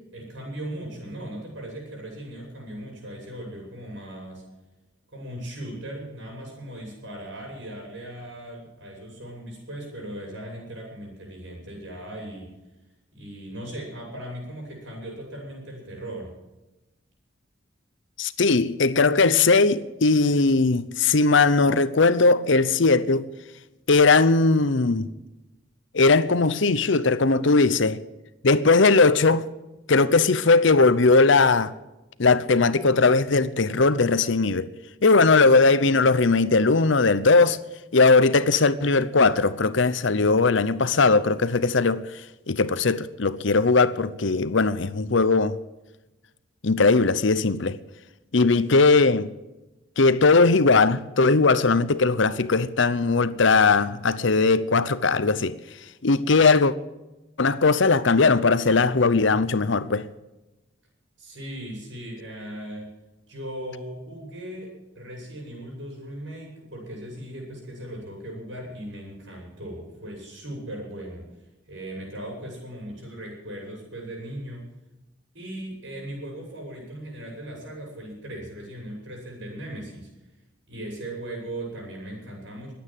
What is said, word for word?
Él cambió mucho, ¿no? ¿No te parece que Resident Evil cambió mucho? Ahí se volvió como más, como un shooter, nada más como disparar y darle a, a esos zombies, pues, pero esa gente era como inteligente ya y, y no sé, ah, para mí como que cambió totalmente el terror. Sí, eh, creo que el seis y si mal no recuerdo, el siete eran, eran como sí, shooter, como tú dices. Después del ocho creo que sí fue que volvió la, la temática otra vez del terror de Resident Evil. Y bueno, luego de ahí vino los remakes del uno, del dos y ahorita que salió el cuatro creo que salió el año pasado, creo que fue que salió. Y que por cierto, lo quiero jugar porque, bueno, es un juego increíble, así de simple. Y vi que, que todo es igual, todo es igual, solamente que los gráficos están ultra H D cuatro K, algo así. Y que algo, unas cosas las cambiaron para hacer la jugabilidad mucho mejor, pues. Sí, sí, eh, yo jugué Resident Evil dos Remake porque ese sí dije pues que se lo tengo que jugar y me encantó, fue súper bueno. Eh, me trajo pues como muchos recuerdos pues de niño y eh, mi juego favorito en general de la saga fue el tres, Resident Evil tres, el de Nemesis. Y ese juego también me encantaba mucho.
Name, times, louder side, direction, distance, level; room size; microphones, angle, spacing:
voice 1, 0.1-4.4 5.1-12.5 13.1-16.3 61.2-62.9 63.3-71.3 71.7-74.6 75.3-80.1 80.7-82.7, right 1 dB, 65° right, 6.9 m, -38 dB
voice 2, 18.2-23.3 23.9-25.1 25.9-28.0 28.4-29.5 29.9-31.7 32.2-34.7 35.0-37.6 37.9-45.6 46.6-47.8 48.3-49.3 50.0-55.6 56.0-56.7 57.4-60.1, left 3 dB, 65° left, 0.8 m, -19 dB
22.0 x 8.8 x 7.6 m
head